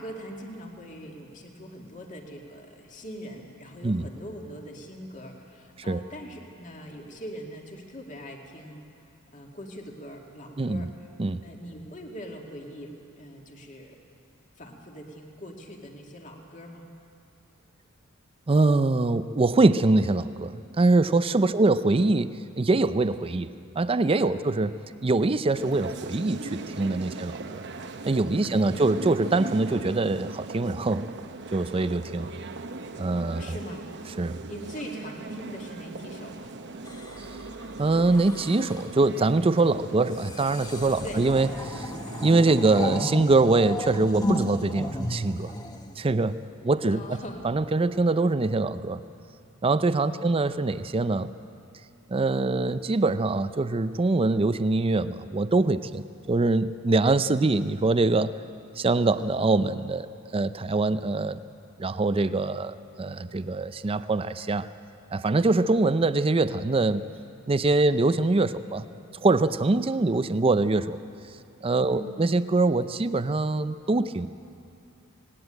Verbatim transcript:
歌坛经常会涌现出很多的这个新人，然后有嗯，很多很多的新歌儿，呃，是，但是呢，有些人呢就是特别爱听，呃，过去的歌儿、老歌儿，嗯嗯嗯。呃，你会为了回忆，呃，就是反复的听过去的那些老歌儿吗？呃，我会听那些老歌，但是说是不是为了回忆，也有为了回忆啊，但是也有就是有一些是为了回忆去听的那些老歌，那有一些呢，就是就是单纯的就觉得好听，然后就所以就听，呃，是吗？是，你最常听的是哪几首？呃，哪几首？就咱们就说老歌是吧？哎当然了，就说老歌，因对，为因为这个新歌我也确实我不知道最近有什么新歌，这个我只哎反正平时听的都是那些老歌，然后最常听的是哪些呢？呃，基本上啊，就是中文流行音乐嘛，我都会听。就是两岸四地，你说这个香港的、澳门的、呃台湾的呃，然后这个呃这个新加坡、马来西亚，哎，反正就是中文的这些乐坛的那些流行乐手吧，或者说曾经流行过的乐手，呃，那些歌我基本上都听。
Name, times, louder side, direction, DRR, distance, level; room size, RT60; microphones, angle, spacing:
voice 1, 0.0-11.1 11.4-14.0 14.6-16.8 21.5-21.7 24.2-24.5 28.3-28.8 33.4-33.9 34.5-36.5 40.9-41.3 46.9-47.5 50.0-50.4 67.8-68.1 71.8-72.4, equal, 35° left, 1 dB, 2.1 m, -42 dB
voice 2, 10.6-10.9 11.2-11.4 18.5-23.5 23.8-24.7 25.0-27.6 28.0-31.0 31.5-32.3 33.0-33.6 34.2-34.4 37.8-41.9 42.2-45.5 46.0-46.3 46.6-47.0 47.4-49.0 49.6-51.3 52.1-56.0 56.3-58.3 58.8-60.1 60.3-61.4 61.8-64.7 65.1-67.0 67.5-68.8 69.2-71.0 71.6-74.3, right 3 dB, 25° right, 12 dB, 0.5 m, -23 dB
sound 1, 25.5-43.1, right 3 dB, 55° right, 0.9 m, -39 dB
sound 2, 36.8-39.0 40.0-46.4 47.4-47.7, left 1 dB, 20° left, 1.2 m, -34 dB
19.0 x 17.5 x 9.0 m, 2.5 s
head